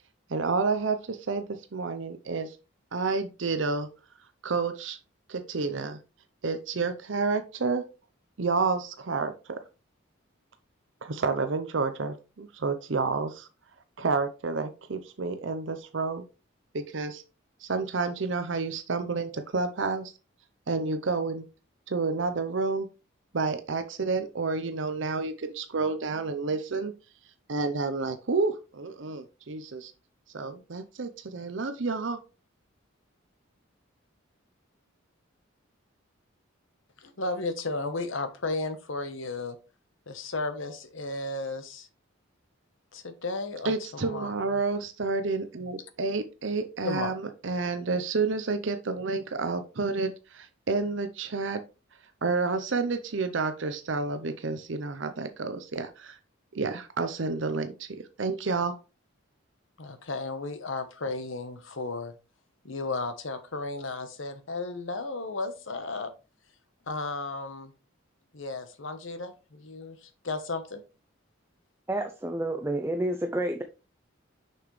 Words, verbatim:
And all I have to say this morning is, I ditto Coach Katina. It's your character, y'all's character. Because I live in Georgia, so it's y'all's character that keeps me in this room. Because sometimes you know how you stumble into Clubhouse and you go into another room by accident, or you know, now you can scroll down and listen. And I'm like, ooh, mm-mm, Jesus. So that's it today. Love y'all. Love you too. And we are praying for you. The service is today or it's tomorrow? tomorrow starting at eight a.m. And as soon as I get the link, I'll put it in the chat, or I'll send it to you, Doctor Stella, because you know how that goes. Yeah. Yeah, I'll send the link to you. Thank y'all. Okay, and we are praying for you. I'll tell Karina I said, hello, what's up? Um, yes, Longita, you got something? Absolutely. It is a great day.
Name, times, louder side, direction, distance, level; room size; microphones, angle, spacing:
voice 1, 0.3-1.5 1.7-2.6 2.9-3.9 4.4-5.0 5.3-6.0 6.4-7.9 8.4-9.6 11.0-13.5 14.0-16.2 16.7-17.2 17.6-20.1 20.7-21.5 21.9-22.9 23.3-26.9 27.5-29.9 30.3-32.2 43.6-51.6 52.2-56.2 56.5-58.7, right 4 dB, 65° right, 0.7 m, -30 dB
voice 2, 37.0-39.6 40.1-41.9 42.9-44.4 46.8-47.1 59.8-62.1 62.6-66.1 66.9-67.7 68.3-70.8, left 3 dB, 70° left, 1.1 m, -34 dB
voice 3, 71.9-73.6, right 1 dB, 10° right, 0.5 m, -29 dB
6.5 x 6.0 x 3.2 m
head